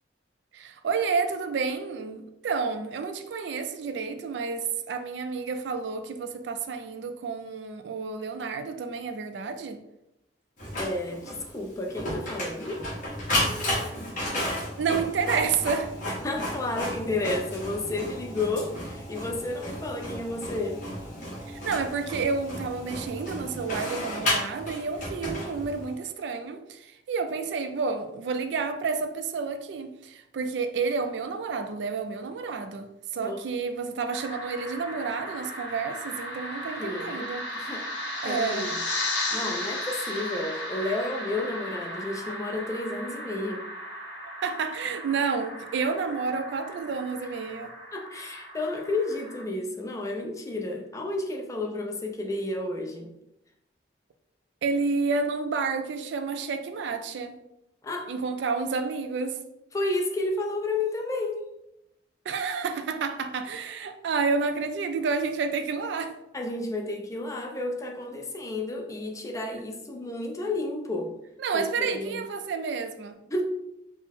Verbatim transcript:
Oiê, tudo bem? Então, eu não te conheço direito, mas a minha amiga falou que você tá saindo com o Leonardo também, é verdade? É, desculpa, quem tá falando? Não interessa. Ah, claro que interessa. Você me ligou e você não me fala quem é você. Não, é porque eu tava mexendo no celular do meu namorado e eu vi um número muito estranho. E eu pensei, bom, vou ligar pra essa pessoa aqui. Porque ele é o meu namorado, o Léo é o meu namorado. Só Você... que você tava chamando ele de namorado nas conversas, então eu não tô entendendo. Peraí. Não, não é possível. O Léo é o meu namorado. A gente namora há três anos e meio. Não, eu namoro há quatro anos e meio. Eu não acredito nisso. Não, é mentira. Aonde que ele falou pra você que ele ia hoje? Ele ia num bar que chama Checkmate, Ah, encontrar uns amigos. foi isso que ele falou pra mim também. Ah, eu não acredito, então a gente vai ter que ir lá. A gente vai ter que ir lá ver o que tá acontecendo e tirar isso muito a limpo. Não, mas peraí, quem é Porque você mesmo?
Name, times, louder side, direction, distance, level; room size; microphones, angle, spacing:
voice 1, 0.5-9.8 14.8-15.9 21.5-37.5 38.2-38.8 44.4-47.7 54.6-57.4 58.1-59.4 62.3-66.1 71.4-73.2, right 5 dB, 70° right, 0.3 m, -30 dB
Printer, 10.6-26.0, left 1 dB, 45° left, 1.1 m, -33 dB
voice 2, 10.8-12.9 16.2-20.8 33.2-33.4 36.8-37.9 38.2-38.8 39.3-43.7 47.9-53.1 57.8-58.2 59.7-61.5 66.3-71.2 71.5-72.2 73.3-73.4, left 2 dB, 15° left, 0.4 m, -31 dB
sound 1, 34.1-49.4, left 1 dB, 75° left, 1.0 m, -36 dB
4.2 x 2.0 x 3.5 m
head